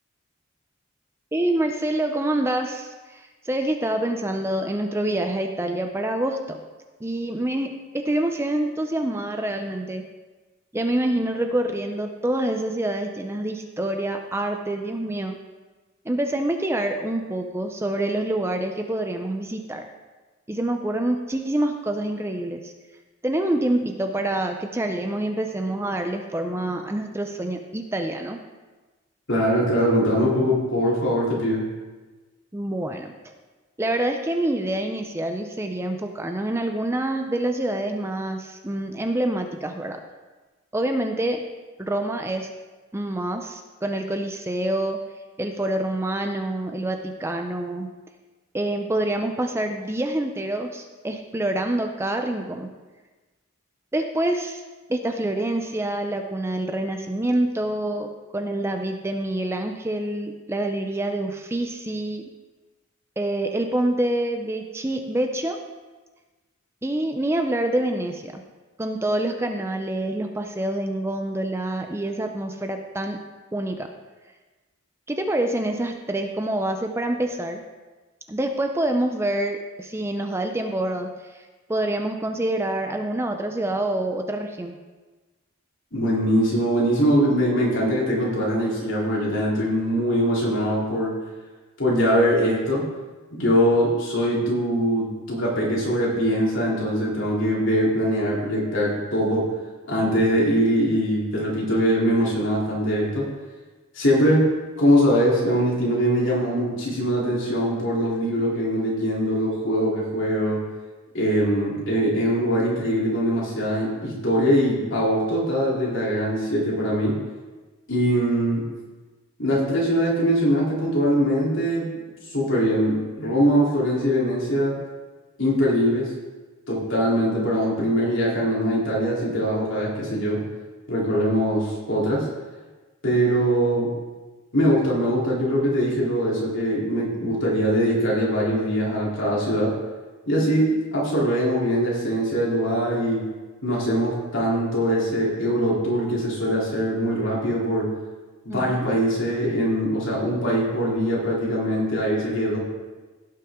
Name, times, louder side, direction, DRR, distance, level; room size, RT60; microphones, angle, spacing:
voice 1, 1.3-6.6 7.0-10.0 10.7-15.4 16.1-19.9 20.5-22.7 23.2-28.4 32.5-33.1 33.8-40.0 40.7-41.4 41.8-42.5 42.9-45.0 45.4-47.9 48.5-52.7 53.9-54.6 54.9-62.2 63.2-65.6 66.8-68.4 68.8-73.2 73.5-73.9 75.1-77.6 78.3-81.4 81.7-84.8 148.5-148.9, right 1 dB, 10° right, 4 dB, 0.5 m, -26 dB
voice 2, 29.3-31.6 85.9-91.1 91.8-92.9 93.3-99.5 99.9-103.3 103.9-104.5 104.8-110.6 111.1-117.1 117.9-118.6 119.4-121.9 122.3-124.8 125.4-126.1 126.7-130.4 130.9-132.3 133.0-133.9 134.5-139.7 140.3-143.2 143.6-147.9 148.4-152.6, equal, 65° left, -5 dB, 3.3 m, -22 dB
16.5 x 5.7 x 3.7 m, 1.3 s
head